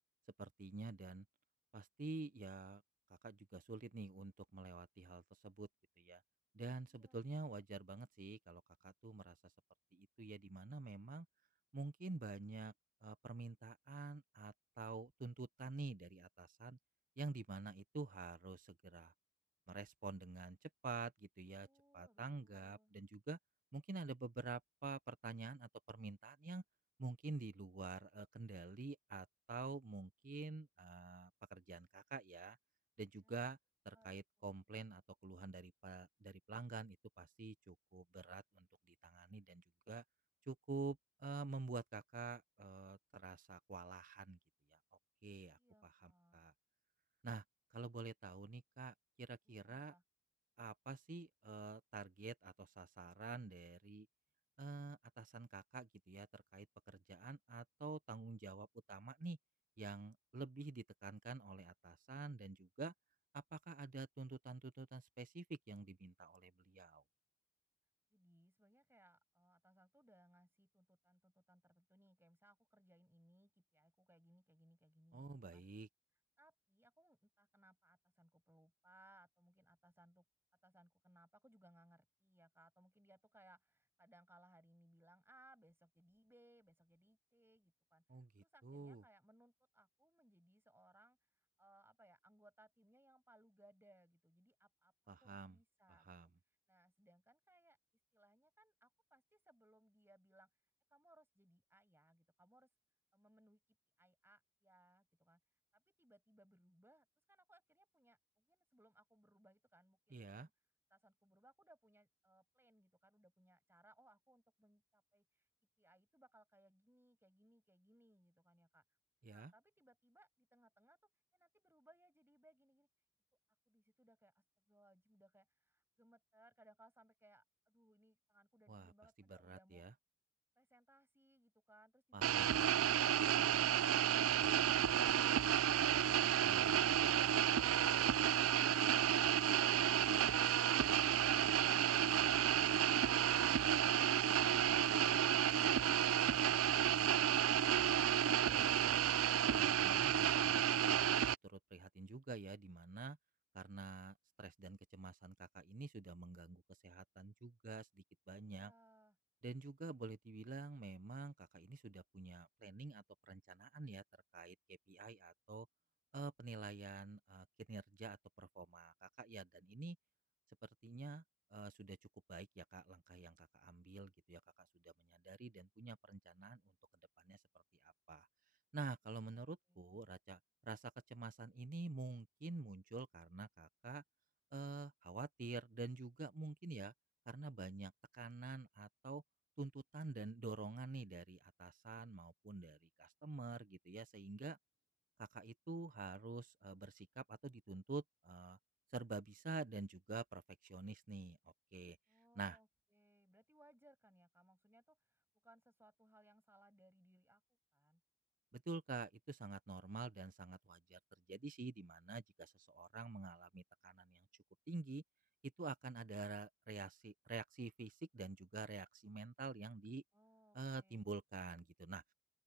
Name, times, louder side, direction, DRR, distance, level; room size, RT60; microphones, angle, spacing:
voice 1, 0.4-1.2 1.7-2.8 3.1-5.7 6.0-6.2 6.5-9.4 9.9-11.3 11.7-12.7 13.0-16.8 17.2-19.1 19.7-20.6 20.8-21.7 21.9-23.4 23.7-26.6 27.0-32.6 33.0-33.6 33.9-38.7 39.0-40.0 40.5-44.4 45.2-46.5 47.2-47.4 47.7-49.9 50.6-54.1 54.6-59.4 59.8-62.9 63.3-67.0 75.1-75.9 88.1-89.0 95.1-95.6 96.1-96.3 110.1-110.5 119.2-119.5 128.7-128.9 129.4-129.9 132.1-132.8 136.4-136.8 148.4-149.0 149.5-150.1 150.4-151.1 151.4-153.2 153.5-158.7 159.4-164.0 164.3-164.6 164.9-165.7 166.1-170.0 170.8-171.2 171.5-172.0 172.3-174.9 175.2-176.6 177.2-177.4 177.8-178.3 178.7-180.4 180.7-184.0 184.5-186.9 187.3-189.2 189.6-194.6 195.2-198.6 198.9-201.4 201.7-202.0 202.4-202.6 208.5-211.0 211.3-214.2 214.7-215.0 215.6-220.0 220.5-222.0, right 3 dB, 40° right, 0.6 m, -49 dB
voice 2, 6.9-7.6 21.6-22.9 33.2-33.5 33.9-34.5 45.6-46.4 49.5-50.0 68.1-75.6 76.1-80.2 80.6-97.8 98.1-102.7 103.1-115.5 115.8-118.8 119.3-123.1 123.7-129.8 158.4-159.2 179.0-179.4 179.7-179.9 202.1-207.4 207.7-208.0 220.1-221.1, right 1 dB, 10° right, 7.4 m, -70 dB
sound 1, 132.2-151.4, right 10 dB, 85° right, 0.4 m, -32 dB
open air
head